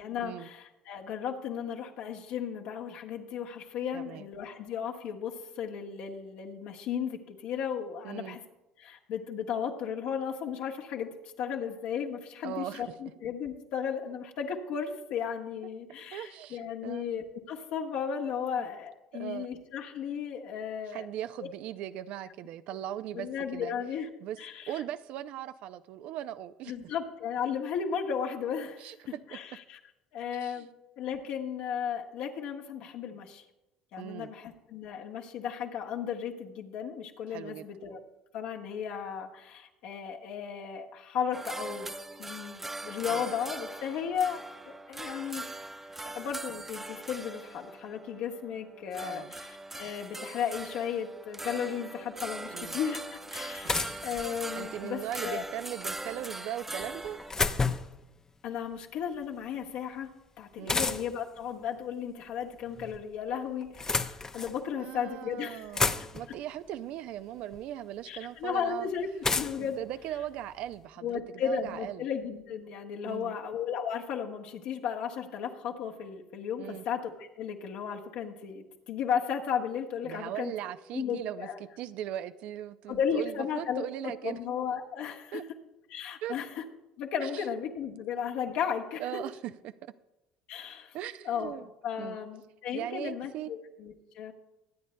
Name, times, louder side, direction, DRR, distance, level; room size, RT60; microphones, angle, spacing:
voice 1, 0.0-8.4 8.8-11.1 11.4-21.0 23.1-24.1 24.4-24.7 26.7-29.8 30.1-30.7 31.0-33.4 33.9-38.0 38.3-41.9 42.2-45.4 46.1-55.4 58.4-60.1 60.4-65.7 68.1-69.8 71.0-80.5 80.9-81.6 82.9-83.8 84.2-85.4 85.9-86.6 87.0-89.0 90.5-90.9 91.2-91.5 91.8-94.3, left 7 dB, 70° left, 1 dB, 1.4 m, -35 dB
voice 2, 3.9-4.3 8.0-8.4 12.4-12.8 16.1-17.1 18.5-18.7 19.1-19.5 20.9-23.7 24.2-24.4 24.7-26.7 28.8-29.0 29.3-29.4 30.3-30.7 34.0-34.3 37.3-37.6 43.1-43.2 46.1-46.2 49.0-49.3 52.5-52.8 54.6-57.2 60.6-60.8 64.8-65.9 66.1-68.9 69.6-72.0 73.0-73.4 76.6-76.8 80.0-81.5 81.8-84.4 85.3-85.4 86.2-86.3 87.2-87.5 89.0-89.9 90.9-91.7 92.0-92.2 92.7-93.5, right 12 dB, 65° right, 13 dB, 0.5 m, -39 dB
sound 1, 41.3-57.3, right 2 dB, 15° right, 0.9 m, -41 dB
sound 2, 52.6-52.7 53.7-54.8 56.8-58.0 60.7-61.3 62.4-63.0 63.6-64.6 65.2-65.3 65.5-66.4 67.5-67.6 69.2-70.8, left 4 dB, 25° left, 0.6 m, -31 dB
23.0 x 9.4 x 2.2 m, 0.99 s
hypercardioid pair, 75°, 2 cm